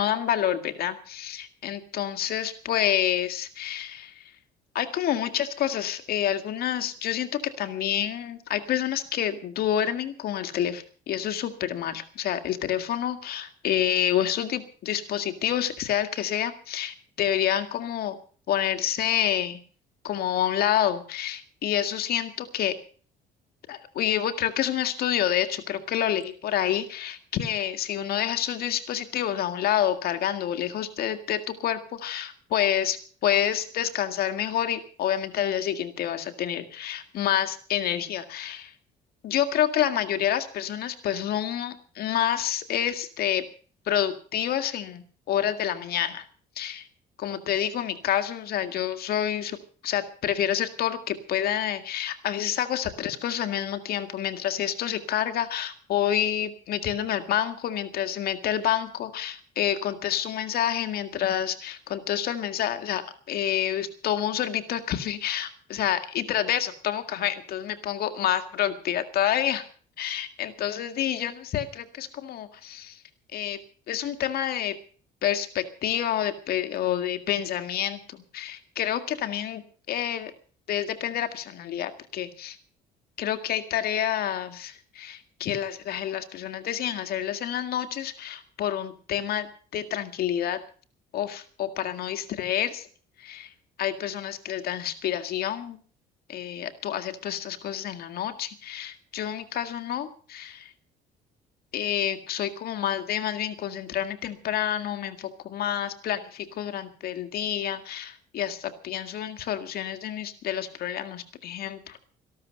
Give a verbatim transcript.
dan valor, ¿verdad? Entonces, pues hay como muchas cosas. Eh, algunas, yo siento que también hay personas que duermen con el teléfono y eso es súper malo. O sea, el teléfono eh, o estos di- dispositivos, sea el que sea, deberían como ponerse como a un lado. Y eso siento que y bueno, creo que es un estudio, de hecho, creo que lo leí por ahí, que si uno deja estos dispositivos a un lado, cargando o lejos de, de tu cuerpo, pues puedes descansar mejor y obviamente al día siguiente vas a tener más energía. Yo creo que la mayoría de las personas pues son más este, productivas en horas de la mañana. Como te digo, en mi caso, o sea, yo soy, su- o sea, prefiero hacer todo lo que pueda. eh, A veces hago hasta tres cosas al mismo tiempo. Mientras esto se carga, voy metiéndome al banco, y mientras se mete al banco, eh, contesto un mensaje, mientras contesto el mensaje, o sea, eh, tomo un sorbito de café, o sea, y tras de eso tomo café, entonces me pongo más productiva todavía. Entonces, di, yo no sé, creo que es como eh, es un tema de perspectiva o de, pe- o de pensamiento. Creo que también eh, es- depende de la personalidad, porque creo que hay tareas que las, las, las personas deciden hacerlas en las noches por un tema de tranquilidad o, f- o para no distraerse. Hay personas que les da inspiración eh, a to- hacer todas estas cosas en la noche. Yo en mi caso no. Eh, soy como más de más bien concentrarme temprano, me enfoco más, planifico durante el día y hasta pienso en soluciones de mis, de los problemas, por ejemplo.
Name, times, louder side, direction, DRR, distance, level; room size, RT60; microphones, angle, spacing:
voice 1, 0.0-4.2 4.7-18.2 18.5-19.6 20.0-22.8 23.7-33.0 33.2-38.7 39.2-43.4 43.9-46.2 46.6-46.9 47.2-69.6 70.0-73.0 73.3-73.6 73.9-74.8 75.2-79.6 79.9-80.3 80.7-82.6 83.2-89.5 89.7-90.6 91.1-92.9 93.2-93.5 93.8-95.8 96.3-100.7 101.7-112.0, left 10 dB, 65° left, 9 dB, 2.0 m, -28 dB
14.5 x 12.5 x 6.6 m, 0.42 s
cardioid pair, 110°, 17 cm